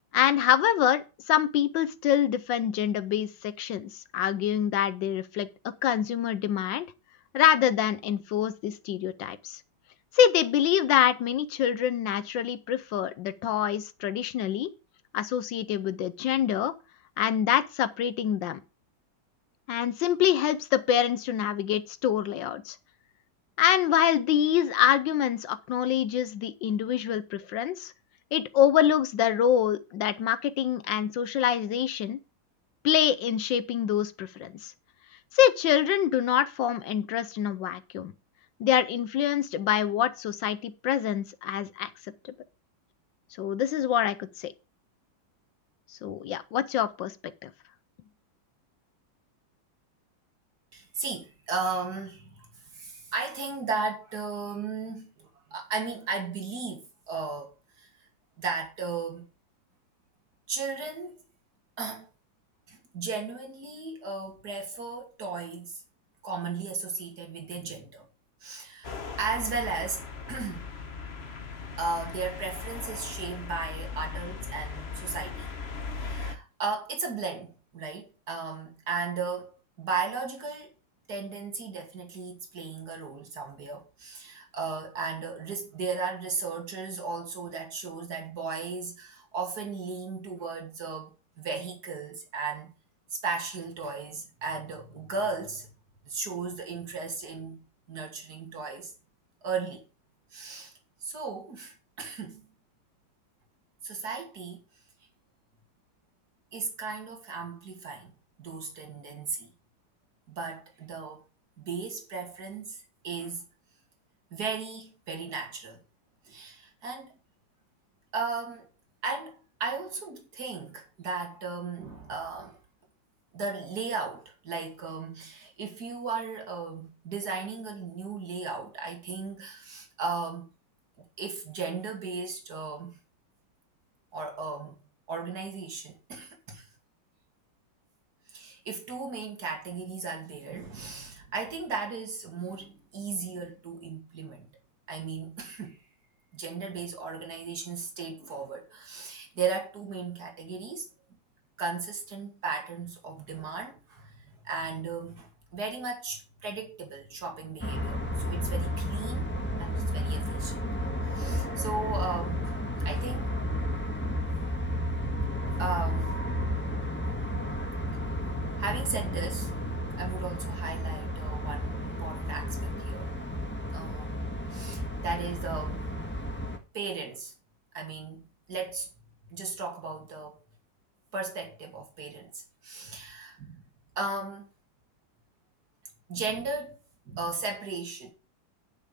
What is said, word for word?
And however, some people still defend gender based sections, arguing that they reflect a consumer demand rather than enforce the stereotypes. See, they believe that many children naturally prefer the toys traditionally associated with their gender, and that separating them and simply helps the parents to navigate store layouts. And while these arguments acknowledges the individual preference, it overlooks the role that marketing and socialization play in shaping those preferences. See, children do not form interest in a vacuum. They are influenced by what society presents as acceptable. So this is what I could say. So yeah, what's your perspective? See, um, I think that um, I mean I believe uh, that um, children genuinely uh, prefer toys commonly associated with their gender, as well as uh, their preference is shaped by adults and society. Uh, it's a blend, right? Um, and uh, biological tendency definitely it's playing a role somewhere. Uh, and uh, res- there are researchers also that shows that boys often lean towards uh, vehicles and spatial toys, and uh, girls shows the interest in nurturing toys early. So society is kind of amplifying those tendency, but the base preference is very very natural. And um and I also think that um, uh, the layout, like um, if you are um designing a new layout, I think um, if gender based um, or um, organization, if two main categories are there, I think that is more easier to implement. I mean, gender based organizations straightforward. There are two main categories: consistent patterns of demand and um, very much predictable shopping behavior. So it's very clean and it's very efficient. So um, I think um, having said this, I would also highlight uh, one important aspect here. Um, that is um, parents. I mean, let's just talk about the perspective of parents. Um, Gender uh, separation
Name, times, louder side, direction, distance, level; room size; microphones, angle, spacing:
voice 1, 0.1-6.9 7.3-9.6 10.1-14.7 15.1-16.7 17.2-18.6 19.7-22.8 23.6-27.9 28.3-32.2 32.8-34.7 35.3-38.1 38.6-41.9 43.4-44.5 46.0-47.1 47.4-47.5, left 10 dB, 75° left, 1.3 m, -25 dB
voice 2, 50.7-57.9 58.4-59.3 60.5-61.2 61.8-62.1 62.7-65.8 66.2-68.1 68.4-70.7 71.8-75.5 76.0-79.5 79.8-80.7 81.1-92.7 93.1-95.7 96.0-97.6 97.9-98.9 99.4-99.8 100.3-100.7 101.0-102.5 103.8-104.6 106.5-108.1 108.4-109.5 110.3-111.2 111.6-113.4 114.3-115.8 116.2-117.1 118.1-118.7 119.0-122.6 123.3-130.5 131.2-133.0 134.1-134.7 135.1-136.7 138.3-144.5 144.9-145.8 146.3-150.9 151.6-159.3 159.6-160.5 161.0-163.3 165.6-166.2 166.6-166.8 167.3-167.6 168.2-168.3 168.6-169.5 170.0-173.1 173.7-175.8 176.7-177.3 177.7-178.9 179.3-180.4 181.1-183.6 184.0-184.5 186.1-186.8 187.1-188.1, right 4 dB, 55° right, 3.0 m, -36 dB
sound 1, 68.8-76.4, left 5 dB, 40° left, 1.2 m, -38 dB
sound 2, 157.6-176.6, equal, 5° left, 1.3 m, -32 dB
10.0 x 6.6 x 5.0 m
omnidirectional pair, 2.1 m